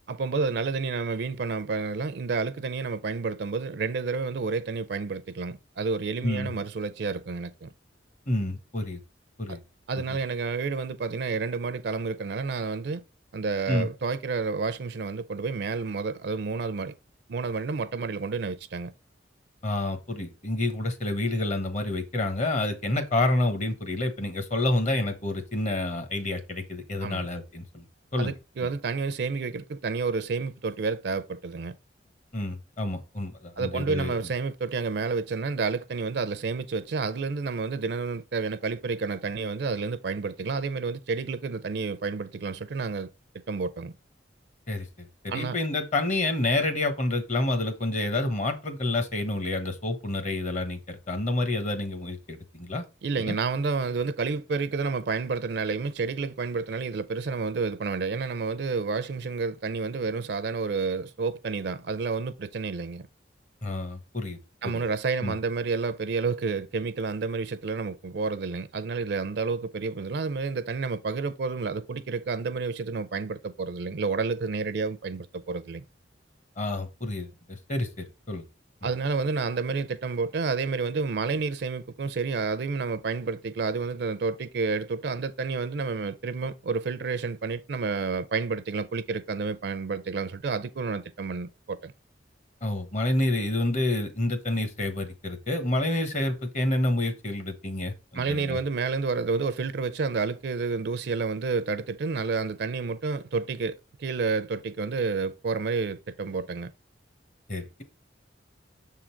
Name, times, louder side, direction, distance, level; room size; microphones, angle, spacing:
voice 1, 0.1-7.7 9.5-9.6 9.9-13.0 13.3-17.0 17.3-18.9 27.0-27.3 28.2-31.7 33.6-43.1 43.5-43.9 45.3-45.6 53.0-63.1 64.6-75.8 78.8-91.9 98.1-106.7, right 4 dB, 60° right, 0.5 m, -30 dB
voice 2, 6.2-6.5 8.3-9.0 9.4-9.6 13.7-13.9 19.6-27.8 28.1-28.4 28.6-28.7 32.3-34.1 44.7-52.8 53.2-53.4 63.6-64.8 65.2-65.3 76.6-78.5 92.6-98.6 107.5-107.8, left 2 dB, 40° left, 1.1 m, -29 dB
6.6 x 3.8 x 4.4 m
head